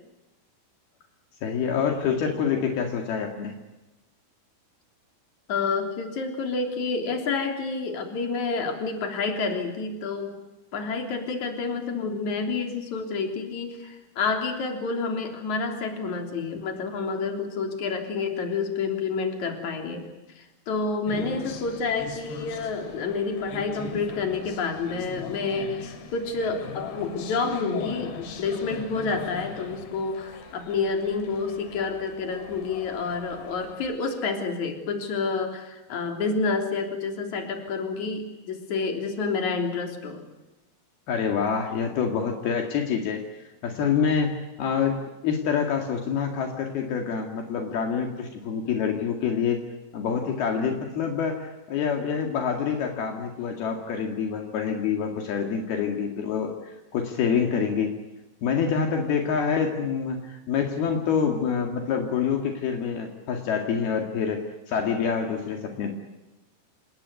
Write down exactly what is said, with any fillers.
सही है। और फ्यूचर को लेके क्या सोचा है आपने? फ्यूचर को लेके ऐसा है कि अभी मैं अपनी पढ़ाई कर रही थी, तो पढ़ाई करते करते मतलब मैं भी ऐसे सोच रही थी कि आगे का गोल हमें हमारा सेट होना चाहिए, मतलब हम अगर कुछ सोच के रखेंगे तभी उस पर इम्प्लीमेंट कर पाएंगे। तो मैंने ऐसा सोचा है कि अ, मेरी पढ़ाई कंप्लीट करने के बाद मैं मैं कुछ अप जॉब लूँगी, प्लेसमेंट हो जाता है तो उसको अपनी अर्निंग को सिक्योर करके रखूँगी, और और फिर उस पैसे से कुछ बिजनेस या कुछ ऐसा सेटअप करूँगी जिससे जिसमें मेरा इंटरेस्ट हो। अरे वाह, यह तो बहुत अच्छी चीज है। असल में आ, इस तरह का सोचना खास करके ग्र, ग्र- मतलब ग्रामीण पृष्ठभूमि की लड़कियों के लिए बहुत ही काबिल, मतलब यह यह बहादुरी का काम है कि वह जॉब करेंगी, वह पढ़ेंगी, वह कुछ अर्निंग करेंगी, फिर वह कुछ सेविंग करेंगी। मैंने जहाँ तक देखा है, मैक्सिमम तो आ, मतलब गुड़ियों के खेल में फंस जाती हैं और फिर शादी ब्याह और दूसरे सपने।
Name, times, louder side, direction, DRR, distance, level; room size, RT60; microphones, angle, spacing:
voice 1, 1.4-3.5 41.1-49.6 49.9-58.0 58.4-65.9, left 6 dB, 70° left, 3 dB, 4.0 m, -26 dB
voice 2, 5.5-10.4 10.7-20.0 20.4-40.2, left 4 dB, 50° left, 4 dB, 4.5 m, -29 dB
sound 1, 21.1-34.0, left 4 dB, 90° left, 4.8 m, -40 dB
27.5 x 20.0 x 9.5 m, 1.0 s
omnidirectional pair, 4.7 m